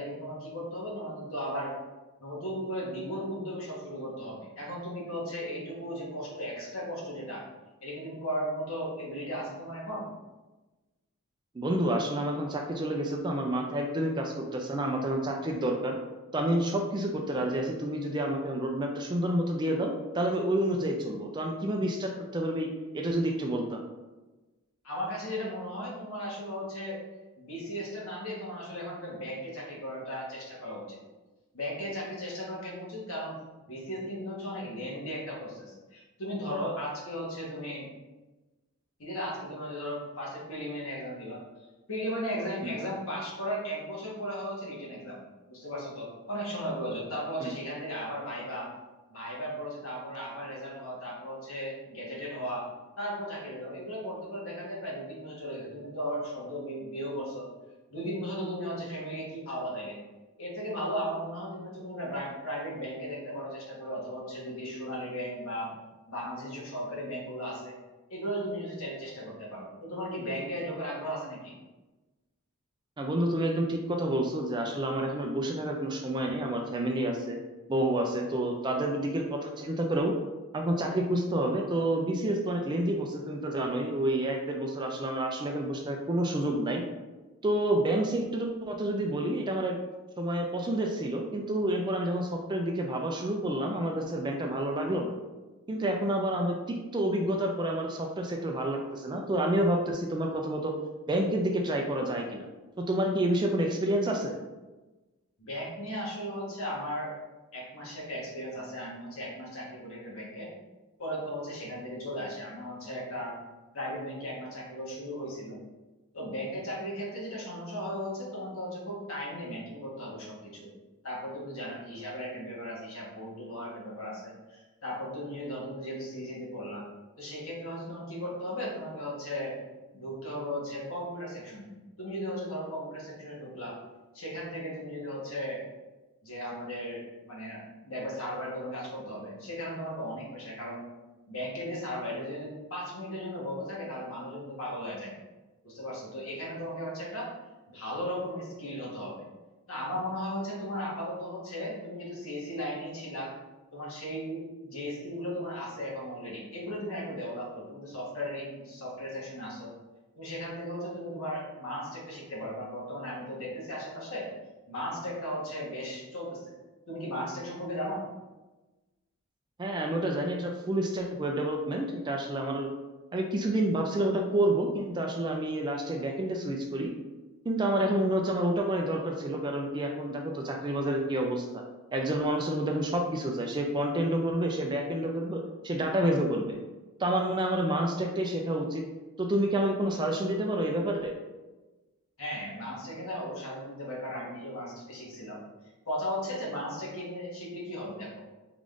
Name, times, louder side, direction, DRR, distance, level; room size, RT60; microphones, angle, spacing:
voice 1, 0.0-1.7 2.2-7.4 7.8-10.0 24.8-27.0 27.4-31.0 31.5-33.4 33.7-37.9 39.0-41.4 41.9-45.2 45.5-48.7 49.1-52.7 53.0-57.5 57.9-60.0 60.4-65.7 66.1-67.7 68.1-71.5 105.4-107.2 107.5-110.5 111.0-113.4 113.7-115.6 116.1-120.7 121.0-126.8 127.2-129.6 129.9-131.7 132.0-133.8 134.1-135.6 136.2-140.8 141.3-145.1 145.6-147.3 147.7-149.2 149.7-153.3 153.7-159.7 160.2-164.3 164.7-166.5 166.9-168.0 192.2-195.4 195.8-198.1, equal, 70° left, -4 dB, 1.3 m, -36 dB
voice 2, 11.5-16.0 16.3-22.7 22.9-23.8 42.6-42.7 47.4-47.5 73.0-77.4 77.7-80.1 80.5-86.8 87.4-89.8 90.2-95.1 95.7-100.7 101.1-102.4 102.9-104.3 169.6-172.7 173.1-176.9 177.5-181.6 181.9-186.6 187.0-188.8 189.2-191.1, right 1 dB, 20° right, 2 dB, 0.3 m, -29 dB
3.7 x 3.5 x 2.4 m, 1.1 s
head